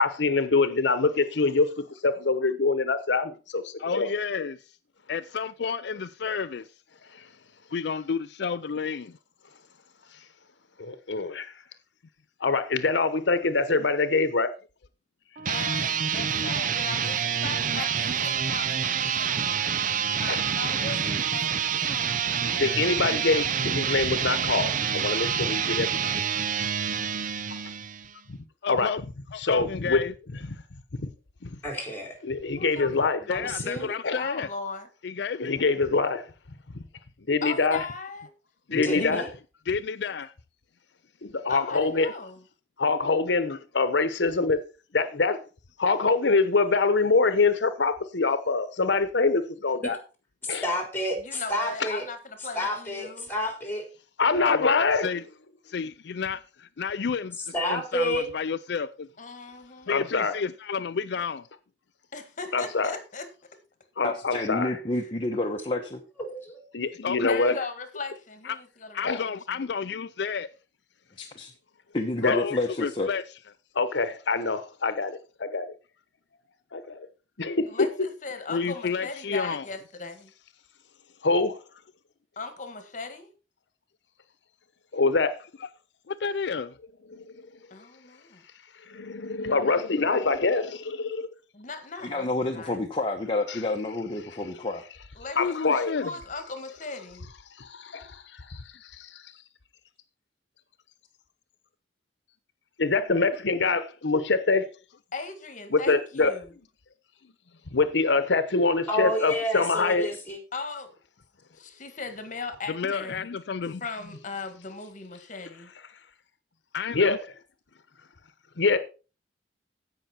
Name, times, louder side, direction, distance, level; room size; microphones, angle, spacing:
voice 1, 0.0-4.1 10.8-11.5 12.4-14.5 20.3-20.4 22.4-26.2 28.3-28.4 28.7-28.9 29.4-30.0 30.5-30.6 31.0-31.1 31.4-31.6 32.2-33.2 34.0-34.2 35.4-36.3 36.7-36.8 37.3-37.8 38.7-39.3 41.2-42.1 42.8-44.6 44.9-45.4 45.8-50.0 50.5-50.6 54.2-55.1 59.9-60.3 62.5-62.9 64.0-64.8 66.7-67.5 69.0-69.2 72.2-72.4 73.7-75.7 76.7-77.1 77.4-77.9 81.2-81.6 84.9-85.3 87.1-87.2 88.9-91.3 93.5-93.6 95.4-96.0 97.6-98.2 98.5-98.6 99.0-99.1 102.8-104.7 105.7-106.3 107.7-110.1 116.9-117.2 118.6-118.8, left 3 dB, 90° left, 0.9 m, -25 dB
voice 2, 3.8-4.7 5.1-6.7 7.7-9.1 28.6-29.0 29.3-30.1 33.3-34.5 35.0-35.5 38.7-39.2 39.7-40.3 43.5-43.6 54.4-55.2 55.6-59.1 59.9-61.4 67.0-67.6 68.4-68.6 68.9-70.5 72.2-73.2 78.5-79.7 86.1-86.8 95.4-96.1 112.7-113.8 116.7-117.2, left 5 dB, 70° left, 0.4 m, -31 dB
sound 1, 15.4-28.1, right 7 dB, 50° right, 0.6 m, -27 dB
voice 3, 15.5-19.7 20.2-22.0 32.6-33.2 34.2-34.9 37.4-38.3 41.5-42.4 51.2-53.3 59.2-60.0 62.1-63.3 67.1-69.6 77.7-80.3 82.3-83.3 87.7-88.4 91.5-92.8 95.1-97.3 105.1-106.5 110.5-110.9 111.5-113.3 113.8-115.7, left 4 dB, 45° left, 1.7 m, -38 dB
voice 4, 31.6-32.2 33.3-34.0 38.7-39.3 50.4-52.0 52.5-53.8 57.5-58.2 66.3-66.6 108.9-110.4, left 1 dB, 15° left, 4.1 m, -30 dB
voice 5, 64.0-66.0 71.2-71.5 71.9-73.1 92.0-94.9, left 2 dB, 30° left, 1.1 m, -29 dB
16.0 x 5.8 x 4.4 m
head